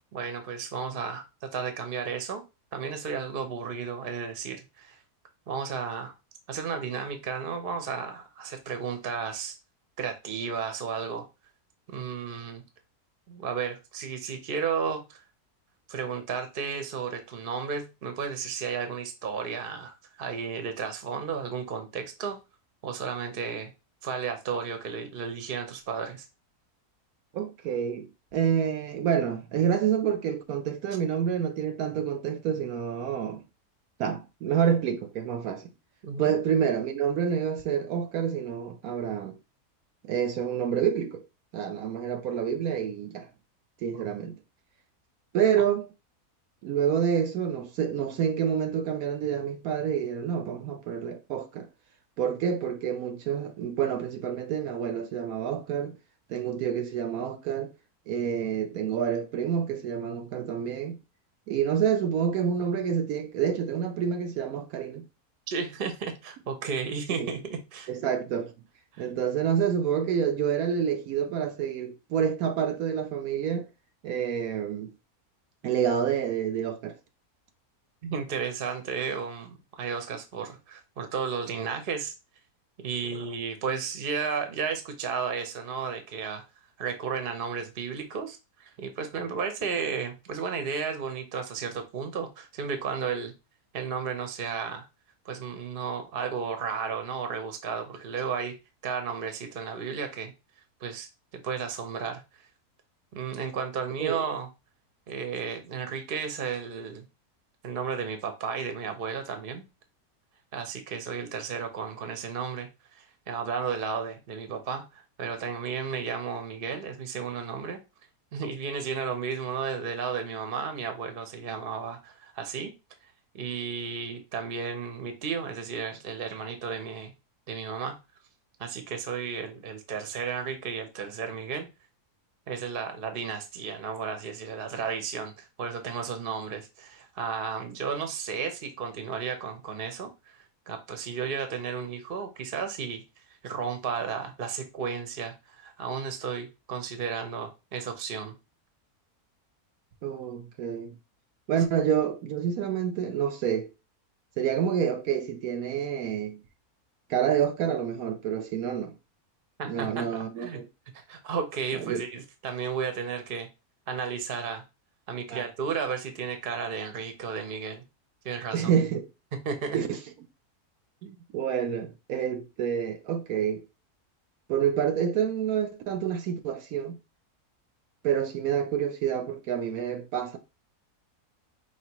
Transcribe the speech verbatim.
Bueno, pues vamos a tratar de cambiar eso. También estoy algo aburrido, he de decir. Vamos a hacer una dinámica, ¿no? Vamos a hacer preguntas creativas o algo. Mm, a ver, si, si quiero preguntarte sobre tu nombre, ¿me puedes decir si hay alguna historia ahí de trasfondo, algún contexto? ¿O solamente fue aleatorio que le, lo eligieran tus padres? Ok. Eh, bueno, es gracioso porque el contexto de mi nombre no tiene tanto contexto, sino... Ta, mejor explico, que es más fácil. Ujú. Pues primero, mi nombre no iba a ser Oscar, sino Abraham. Eso es un nombre bíblico. O sea, nada más era por la Biblia y ya, sinceramente. Pero luego de eso, no sé, no sé en qué momento cambiaron de idea mis padres y dijeron, no, vamos a ponerle Oscar. ¿Por qué? Porque muchos, bueno, principalmente mi abuelo se llamaba Oscar, tengo un tío que se llama Oscar, eh, tengo varios primos que se llaman Oscar también. Y no sé, supongo que es un nombre que se tiene, de hecho, tengo una prima que se llama Oscarina. Sí. Ok. Sí, exacto. Entonces, no sé, supongo que yo, yo era el elegido para seguir por esta parte de la familia eh, el legado de, de, de Oscar. Interesante, um, hay Oscars por, por todos los linajes y pues ya, ya he escuchado eso, ¿no? De que ah, recurren a nombres bíblicos y pues me parece pues buena idea, es bonito hasta cierto punto, siempre y cuando el, el nombre no sea pues no algo raro, ¿no? O rebuscado, porque luego hay cada nombrecito en la Biblia que pues te puedes asombrar. Mm, En cuanto al Sí. mío, eh, Enrique es el, el nombre de mi papá y de mi abuelo también, así que soy el tercero con, con ese nombre, eh, hablando del lado de, de mi papá, pero también me llamo Miguel, es mi segundo nombre, y viene siendo lo mismo, ¿no? Desde el lado de mi mamá, mi abuelo se llamaba así, y también mi tío, es decir, el, el hermanito de mi, de mi mamá, así que soy el, el tercer Enrique y el tercer Miguel. Esa es la, la dinastía, ¿no? Por así decirlo, la tradición. Por eso tengo esos nombres. Ah, yo no sé si continuaría con, con eso. Ah, pues si yo llego a tener un hijo, quizás si rompa la, la secuencia. Aún estoy considerando esa opción. Ok. Bueno, yo, yo sinceramente no sé. Sería como que, ok, si tiene cara de Oscar a lo mejor, pero si no, no. No, no, no. Ok, no, pues sí, yo- también voy a tener que analizar a, a mi ah. criatura a ver si tiene cara de Enrique o de Miguel. Tienes razón. Bueno, este, ok. Por mi parte, esto no es tanto una situación, pero sí me da curiosidad porque a mí me pasa.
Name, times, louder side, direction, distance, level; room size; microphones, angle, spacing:
voice 1, 0.1-2.4 2.7-5.0 5.5-6.1 6.5-9.6 10.0-11.3 11.9-12.6 13.3-15.2 15.9-22.4 22.8-23.7 24.0-26.3 36.0-36.3 65.5-67.9 69.0-69.1 78.0-82.1 82.8-86.4 86.8-93.3 93.7-94.9 95.2-98.6 98.8-100.3 100.8-101.1 101.4-102.2 103.1-104.5 105.1-107.0 107.6-109.6 110.5-112.7 113.0-117.8 118.3-122.7 123.3-127.1 127.5-128.0 128.6-131.7 132.5-140.4 140.7-143.0 143.4-148.3 159.6-160.6 160.9-163.5 163.9-164.6 165.1-167.8 168.2-168.7 169.3-169.8, right 6 dB, 45° right, 0.8 m, -33 dB
voice 2, 27.3-33.4 34.0-35.7 36.2-39.3 40.0-41.2 41.5-43.3 43.8-44.4 45.3-45.9 46.6-51.7 52.2-56.0 56.3-57.7 58.1-61.0 61.5-65.1 67.2-67.3 67.9-68.5 69.0-73.7 74.0-74.9 75.6-76.9 104.0-104.2 150.0-151.0 151.5-153.7 154.4-156.4 157.1-158.9 159.6-160.6 161.7-162.0 165.3-165.4 168.5-169.1 169.7-170.0 171.0-173.6 174.5-177.0 178.0-180.4, right 8 dB, 75° right, 1.0 m, -28 dB
4.9 x 2.9 x 2.9 m
omnidirectional pair, 1.6 m